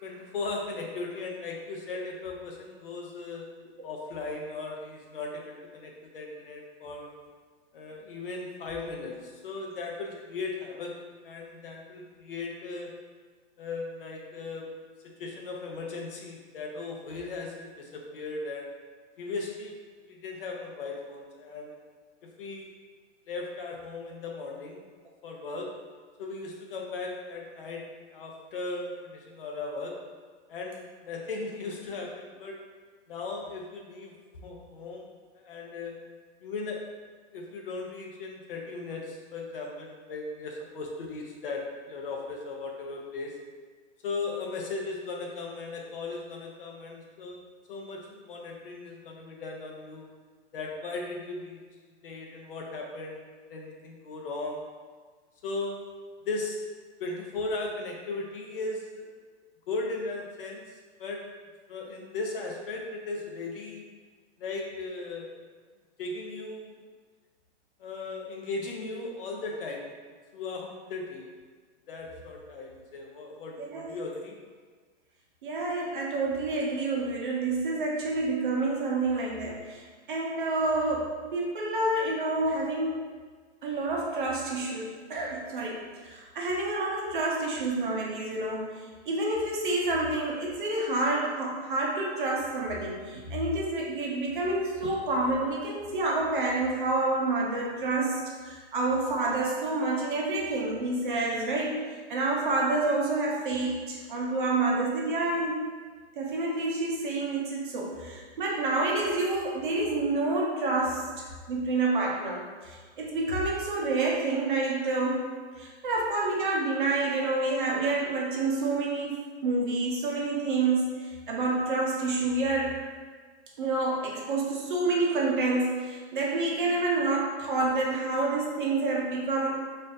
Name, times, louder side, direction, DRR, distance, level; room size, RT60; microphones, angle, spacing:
voice 1, 0.0-3.4 3.8-7.1 7.7-10.9 11.2-12.9 13.6-14.7 15.2-18.7 19.2-19.8 20.1-21.7 22.4-22.7 23.3-24.8 25.2-25.7 26.2-27.8 28.1-29.9 30.5-32.6 33.1-34.1 34.4-35.0 35.4-35.9 36.4-36.8 37.3-43.3 44.0-50.1 50.5-51.6 52.0-53.2 53.5-54.7 55.4-55.8 56.3-56.6 57.0-59.1 59.7-61.2 61.7-63.9 64.4-65.3 66.0-66.7 67.8-69.9 70.3-71.3 71.9-74.4 94.8-94.9, left 3 dB, 50° left, 0 dB, 0.7 m, -37 dB
voice 2, 75.4-79.8 80.1-83.0 83.6-88.7 89.1-101.8 102.1-105.6 106.2-115.3 115.6-122.8 123.6-129.6, right 2 dB, 45° right, -2 dB, 0.7 m, -28 dB
4.2 x 2.6 x 2.5 m, 1.5 s
hypercardioid pair, 180°, 35 cm